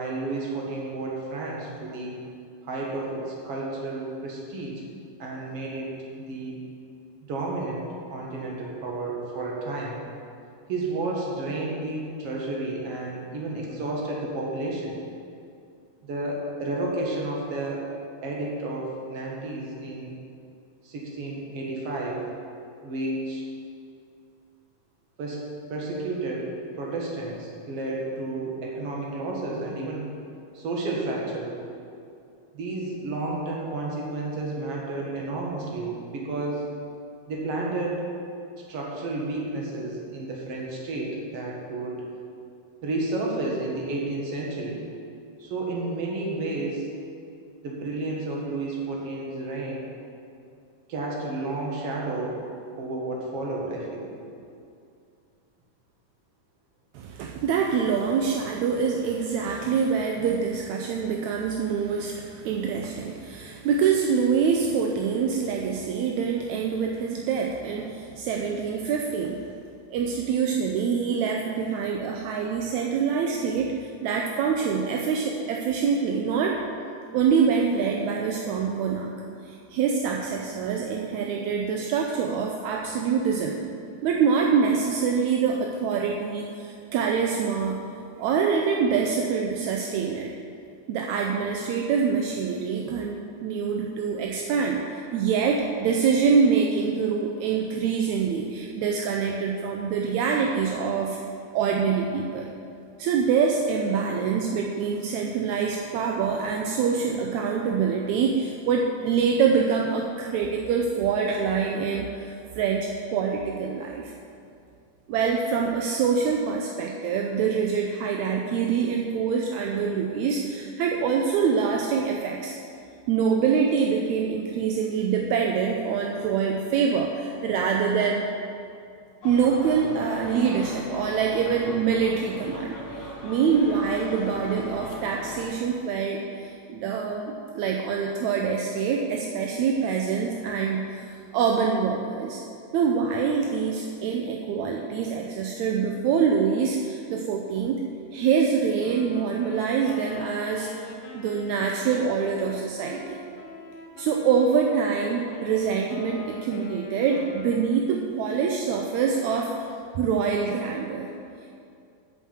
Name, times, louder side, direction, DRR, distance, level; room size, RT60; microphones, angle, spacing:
voice 1, 0.0-2.2 2.6-4.8 5.2-5.9 6.2-6.6 7.2-10.0 10.7-15.0 16.0-17.9 18.2-20.1 20.8-22.2 22.8-23.4 25.2-26.5 26.8-30.1 30.5-31.5 32.5-36.7 37.3-38.0 38.7-42.0 42.8-44.8 45.4-46.9 47.6-49.8 50.9-52.4 52.8-54.1, right 2 dB, 50° right, -3 dB, 2.4 m, -31 dB
voice 2, 56.9-69.5 69.9-76.6 77.1-79.1 79.4-83.6 84.0-87.8 88.2-90.3 90.9-101.2 101.5-102.5 103.0-114.1 115.1-122.6 123.1-128.2 129.2-142.4 142.7-147.8 148.1-153.2 154.0-159.7 159.9-161.1, right 6 dB, 75° right, 1 dB, 1.7 m, -25 dB
sound 1, 129.2-135.4, left 1 dB, 40° left, 1.9 m, -39 dB
Wind instrument woodwind instrument, 148.6-154.8 155.3-157.9, left 4 dB, 70° left, 1.8 m, -43 dB
8.6 x 7.1 x 7.4 m, 2.5 s
omnidirectional pair, 3.8 m